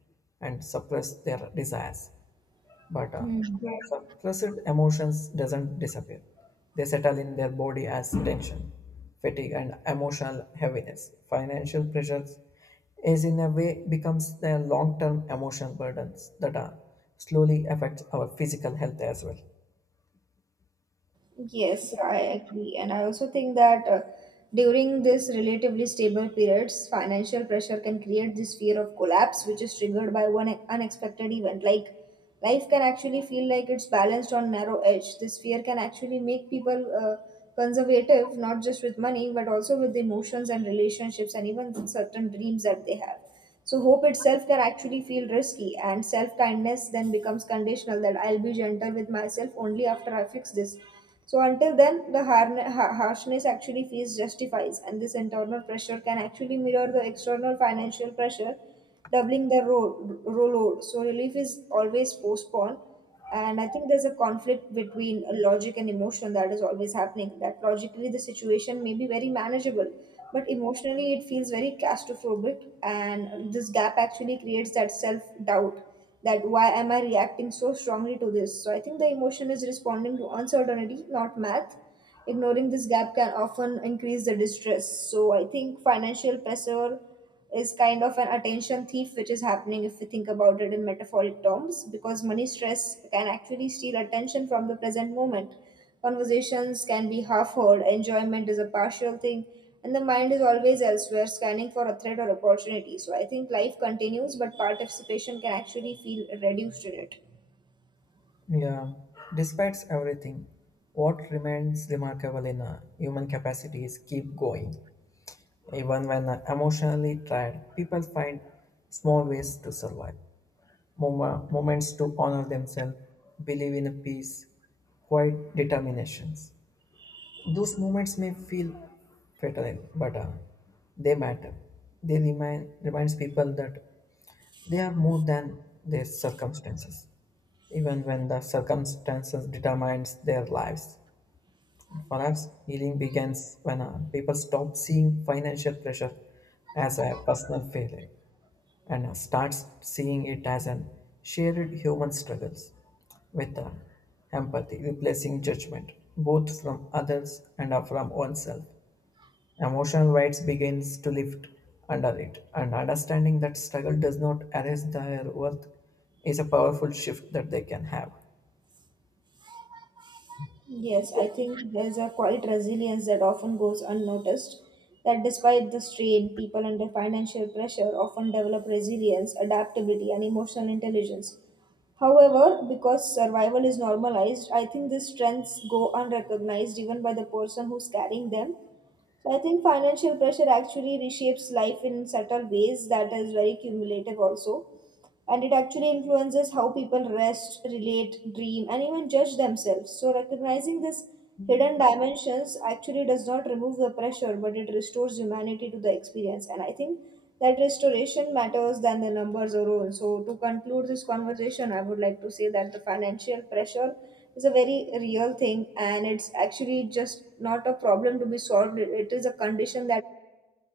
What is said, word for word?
and suppress their desires. But uh, Mm. suppressed emotions doesn't disappear. They settle in their body as tension, fatigue, and emotional heaviness. Financial pressures is in a way becomes their long-term emotional burdens that are slowly affect our physical health as well. Yes, I agree. And I also think that uh, during this relatively stable periods, financial pressure can create this fear of collapse, which is triggered by one unexpected event. Like life can actually feel like it's balanced on narrow edge. This fear can actually make people uh, conservative, not just with money, but also with emotions and relationships and even with certain dreams that they have. So hope itself can actually feel risky, and self kindness then becomes conditional that I'll be gentle with myself only after I fix this. So until then, the harne- ha- harshness actually feels justifies, and this internal pressure can actually mirror the external financial pressure, doubling the ro- role load. So relief is always postponed, and I think there's a conflict between uh, logic and emotion that is always happening. That logically the situation may be very manageable, but emotionally it feels very claustrophobic, and this gap actually creates that self doubt that why am I reacting so strongly to this? So I think the emotion is responding to uncertainty, not math. Ignoring this gap can often increase the distress. So I think financial pressure is kind of an attention thief which is happening if we think about it in metaphoric terms, because money stress can actually steal attention from the present moment. Conversations can be half heard, enjoyment is a partial thing, and the mind is always elsewhere, scanning for a threat or opportunity. So I think life continues, but participation can actually feel reduced in it. Yeah, despite everything, what remains remarkable in a human capacity is keep going. Even when uh, emotionally tired, people find small ways to survive. Mom- moments to honor themselves, believe in a peace, quiet determinations. Those moments may feel fatal, but uh, they matter. They remind reminds people that they are more than their circumstances, even when the circumstances determines their lives. Perhaps healing begins when uh, people stop seeing financial pressure as a personal failure and uh, starts seeing it as an shared human struggles with uh, empathy, replacing judgment, both from others and uh, from oneself. Emotional weight begins to lift under it, and understanding that struggle does not erase their worth is a powerful shift that they can have. Yes, I think there's a quiet resilience that often goes unnoticed. That despite the strain, people under financial pressure often develop resilience, adaptability, and emotional intelligence. However, because survival is normalized, I think these strengths go unrecognized even by the person who's carrying them. So I think financial pressure actually reshapes life in subtle ways that is very cumulative also. And it actually influences how people rest, relate, dream, and even judge themselves. So recognizing this hidden dimensions actually does not remove the pressure, but it restores humanity to the experience. And I think that restoration matters than the numbers alone. So to conclude this conversation, I would like to say that the financial pressure is a very real thing, and it's actually just not a problem to be solved. It is a condition that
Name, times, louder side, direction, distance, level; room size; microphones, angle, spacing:
voice 1, 0.4-2.0 2.9-3.4 3.6-6.2 6.8-8.7 9.2-11.0 11.3-12.3 12.6-16.8 17.3-19.4 21.9-22.1 63.2-63.5 70.2-70.4 82.1-82.3 108.5-110.5 110.9-114.8 115.3-115.4 115.7-118.5 119.0-120.1 121.0-123.0 123.5-124.4 125.1-126.4 127.4-129.0 129.4-130.4 131.0-131.6 132.0-133.8 134.7-135.6 135.8-137.0 137.7-140.9 141.9-146.2 146.7-148.1 148.9-150.9 151.2-152.7 153.3-153.8 154.3-155.9 156.2-158.7 159.6-161.5 161.9-165.6 166.2-168.1 170.4-170.5 171.1-171.3 201.4-201.5, left 3 dB, 20° left, 0.8 m, -29 dB
voice 2, 3.2-3.6 21.4-24.1 24.5-31.8 32.4-37.2 37.6-43.2 43.7-50.9 51.3-58.6 59.1-62.8 63.3-69.9 70.3-75.8 76.2-81.7 82.3-87.0 87.5-95.5 96.0-99.4 99.8-107.1 127.0-127.5 169.5-174.6 175.0-181.3 182.0-188.6 189.2-194.6 195.3-201.0 201.5-207.0 207.4-214.0 214.4-220.0, right 3 dB, 25° right, 1.0 m, -26 dB
26.0 x 21.0 x 9.1 m
cardioid pair, 110°, 17 cm